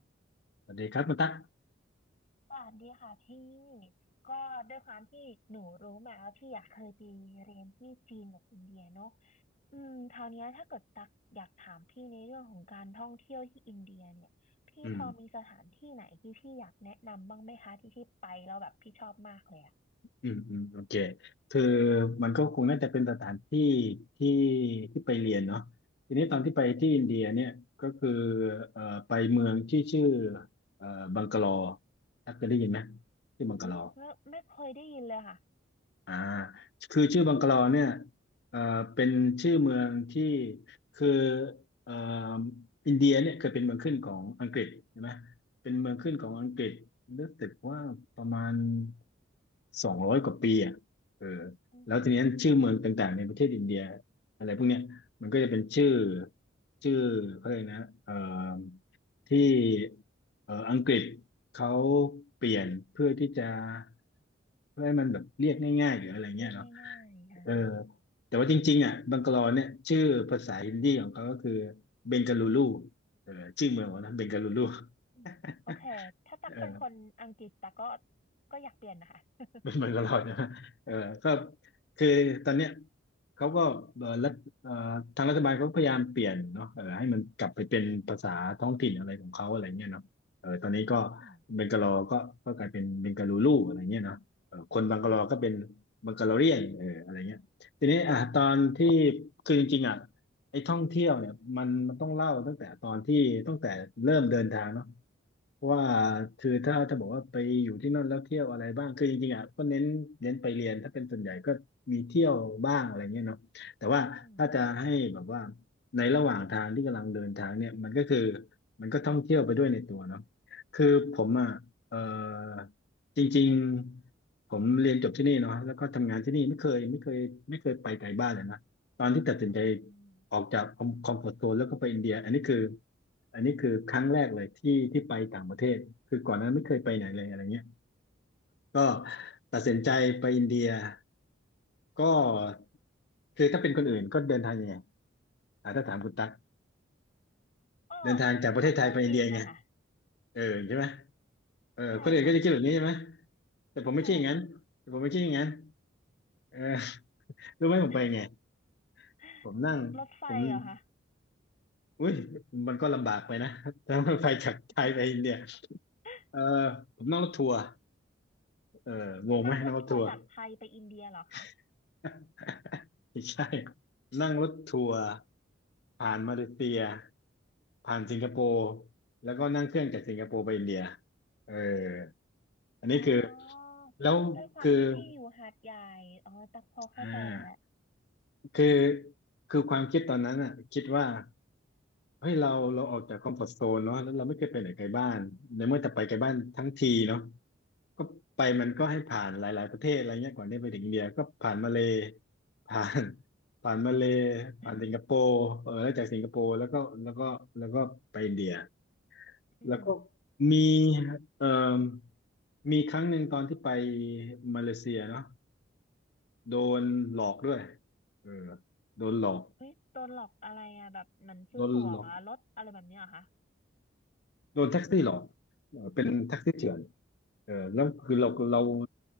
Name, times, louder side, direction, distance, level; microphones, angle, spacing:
voice 1, 0.7-1.4 14.8-15.1 20.2-21.2 21.5-25.7 26.1-30.5 30.8-31.8 32.3-33.0 33.4-33.9 36.1-36.6 36.9-38.1 38.5-40.6 41.0-41.6 41.9-45.3 45.6-48.9 49.7-50.8 51.2-51.6 51.9-54.0 54.4-56.3 56.8-58.8 59.3-60.0 60.5-61.2 61.5-63.9 64.8-67.0 67.5-67.9 68.3-72.9 73.3-74.9 75.2-75.8 76.6-76.8 79.6-81.5 82.0-82.8 83.4-90.0 90.4-94.2 94.5-95.7 96.0-97.4 97.8-100.1 100.5-104.9 105.6-115.5 115.9-118.5 118.8-120.2 120.5-121.6 121.9-122.7 123.2-124.0 124.5-128.6 129.0-129.9 130.3-132.8 133.3-137.7 138.7-141.0 142.0-142.6 143.4-144.8 145.6-146.4 148.0-149.5 150.3-151.0 151.8-153.2 153.8-154.5 154.9-155.7 156.5-157.0 157.4-158.3 159.4-160.0 160.3-160.6 162.0-165.8 166.3-167.7 168.9-170.1 171.3-171.4 172.0-172.8 173.1-173.7 174.1-175.2 176.0-177.1 177.8-178.8 179.2-181.0 181.5-182.1 182.8-183.3 184.0-185.0 187.0-187.4 188.5-189.1 189.5-191.3 192.2-197.3 198.0-202.2 202.7-203.2 203.6-208.7 209.2-209.3 209.6-210.0 210.4-212.0 212.6-215.3 216.5-217.7 218.2-218.6 219.0-219.5 221.6-222.0 224.6-225.3 225.7-226.9 227.5-228.9, left 4 dB, 55° left, 0.5 m, -29 dB
voice 2, 2.5-3.9 4.2-9.4 9.7-19.7 33.6-35.4 46.0-46.2 51.7-52.1 66.4-67.9 75.2-75.3 75.7-78.0 78.5-79.6 91.1-91.4 114.2-114.5 129.5-130.1 147.9-148.2 148.6-149.6 151.9-152.4 154.0-154.4 157.9-158.0 159.2-159.5 159.9-160.8 164.2-164.4 166.0-166.2 169.4-171.5 182.9-183.9 184.4-187.6 204.6-205.0 209.6-210.1 219.6-223.3, left 2 dB, 35° left, 6.9 m, -45 dB
head